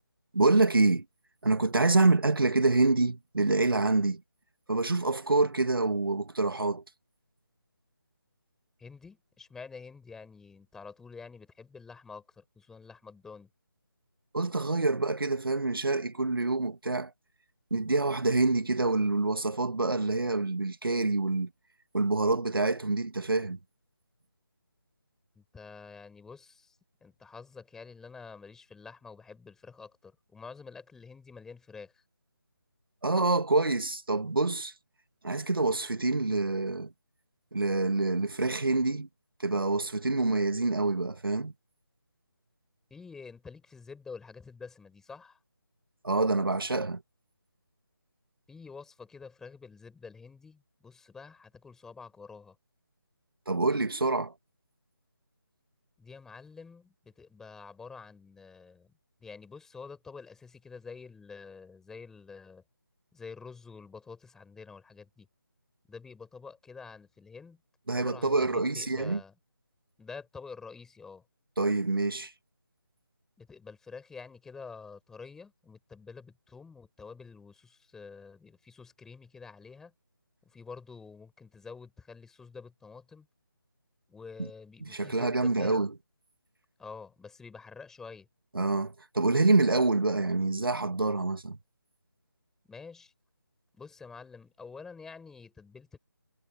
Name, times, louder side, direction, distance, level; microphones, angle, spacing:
voice 1, 0.3-1.0 1.4-4.2 4.7-6.8 14.3-17.1 17.7-21.5 21.9-23.6 33.0-34.7 35.2-36.9 37.5-39.1 39.4-41.5 46.0-47.0 53.5-54.3 67.9-69.2 71.6-72.3 84.4-84.5 84.8-85.9 88.5-91.6, right 3 dB, 75° right, 2.3 m, -26 dB
voice 2, 8.8-13.5 25.4-26.8 27.0-31.9 42.9-45.4 48.5-52.6 56.0-58.9 59.2-62.6 63.1-65.3 65.9-67.6 67.9-69.3 70.0-71.2 73.4-79.9 80.4-83.3 84.1-85.9 86.8-88.3 92.7-93.1 93.7-96.0, left 5 dB, 5° left, 6.4 m, -48 dB
figure-of-eight pair, 160°, 12 cm